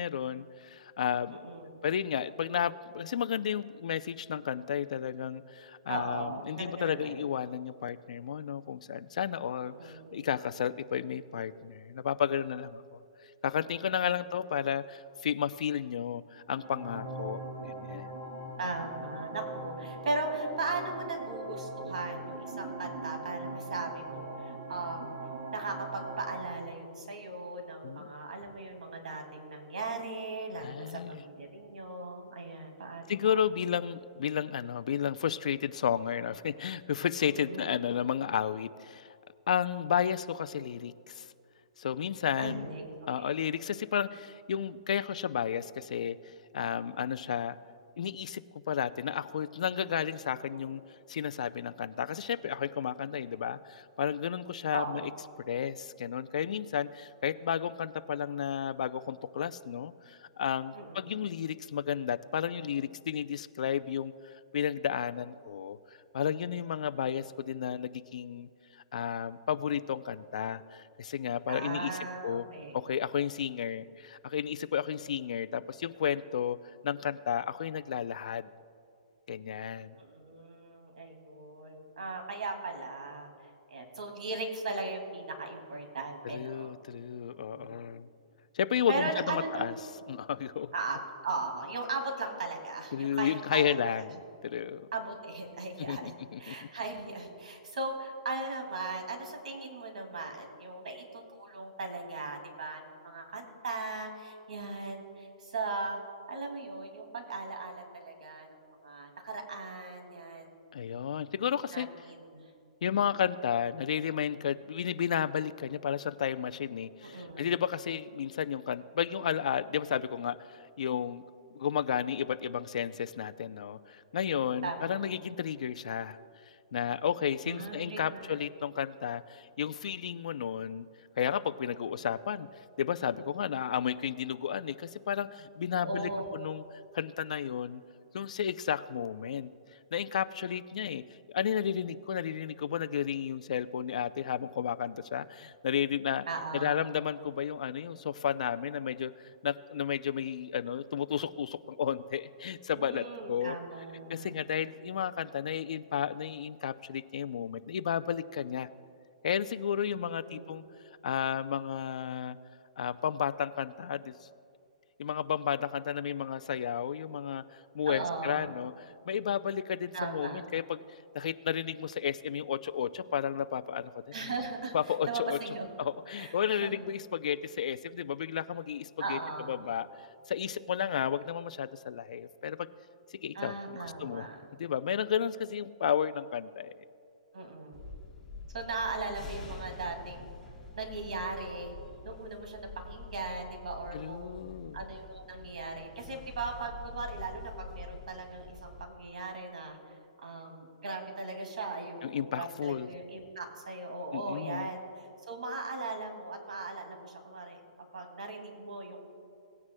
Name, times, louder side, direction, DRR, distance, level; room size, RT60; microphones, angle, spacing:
voice 1, 0.0-1.4 1.8-13.0 13.4-18.1 27.8-28.1 30.6-31.2 33.1-39.1 39.5-41.3 41.8-42.7 43.1-47.6 48.0-50.8 51.1-55.1 55.5-65.8 66.1-68.5 68.9-71.9 72.2-72.4 72.7-76.6 76.8-78.5 79.3-79.9 86.3-88.1 88.5-89.7 90.1-90.7 92.9-94.9 95.9-96.5 110.7-111.9 112.8-121.2 121.5-126.2 126.7-130.9 131.2-132.5 132.8-136.6 136.9-137.8 138.1-139.5 139.9-141.0 141.3-146.3 146.5-153.6 154.1-158.7 159.2-160.6 161.0-162.4 162.8-164.1 165.0-167.4 167.7-170.8 171.1-174.1 174.7-175.4 175.8-179.2 179.5-179.9 180.3-182.7 183.2-184.3 184.6-186.7 193.9-194.8 202.0-202.9 204.1-204.7, left 8 dB, 70° left, 15 dB, 0.4 m, -32 dB
voice 2, 1.3-1.8 5.9-7.2 9.6-10.3 13.8-14.2 18.6-25.1 25.5-33.4 37.2-37.7 42.4-42.8 43.2-43.3 50.5-50.7 54.7-55.1 60.7-61.1 71.5-72.8 80.0-86.7 87.3-87.8 88.9-89.6 90.7-94.0 94.9-96.1 96.4-106.0 106.3-110.5 111.7-112.5 117.0-117.5 124.3-125.0 127.4-128.4 135.8-136.3 146.3-146.8 152.7-154.4 154.6-155.0 160.0-160.6 167.9-168.5 169.9-170.4 174.1-175.7 176.1-176.9 179.0-179.6 183.3-184.4 187.3-187.9 188.5-190.3 190.7-191.7 192.0-194.4 194.7-199.8 200.2-207.6 207.9-209.0, right 3 dB, 80° right, 4 dB, 2.3 m, -38 dB
sound 1, 16.5-26.5, right 2 dB, 40° right, 2.3 m, -41 dB
sound 2, 187.7-198.8, left 3 dB, 10° left, 2.1 m, -46 dB
18.5 x 9.6 x 2.2 m, 2.4 s
hypercardioid pair, 150°, 4 cm